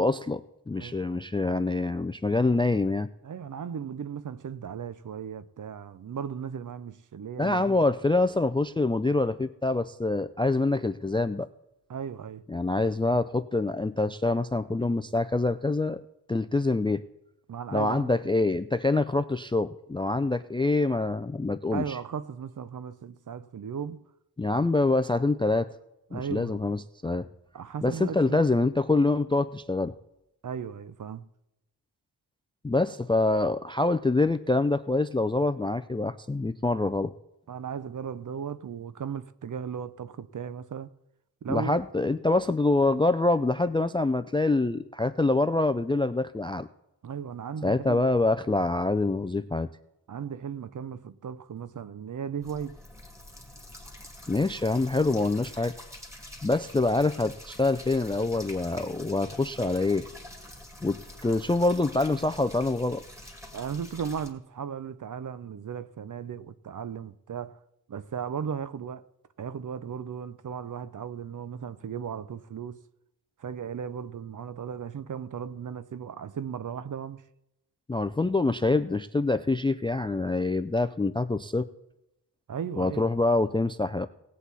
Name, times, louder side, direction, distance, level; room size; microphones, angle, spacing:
voice 1, 0.0-3.1 7.4-11.5 12.5-16.0 16.3-17.0 17.7-21.8 24.4-25.7 26.1-27.3 27.8-29.9 32.6-37.1 41.5-46.7 47.6-49.7 54.3-55.7 56.4-60.0 60.8-63.0 77.9-81.7 82.8-84.1, left 2 dB, 15° left, 0.3 m, -25 dB
voice 2, 3.2-7.8 11.9-12.4 17.5-18.2 21.7-24.0 26.1-26.6 27.5-28.4 30.4-31.3 37.5-40.9 41.4-41.8 47.0-48.0 50.1-52.8 63.5-67.6 67.9-69.1 69.4-72.8 73.4-77.2 82.5-83.1, right 7 dB, 45° right, 0.6 m, -36 dB
sound 1, 52.4-64.3, left 1 dB, 5° right, 2.1 m, -46 dB
18.5 x 8.2 x 4.1 m
wide cardioid pair, 125°, 42 cm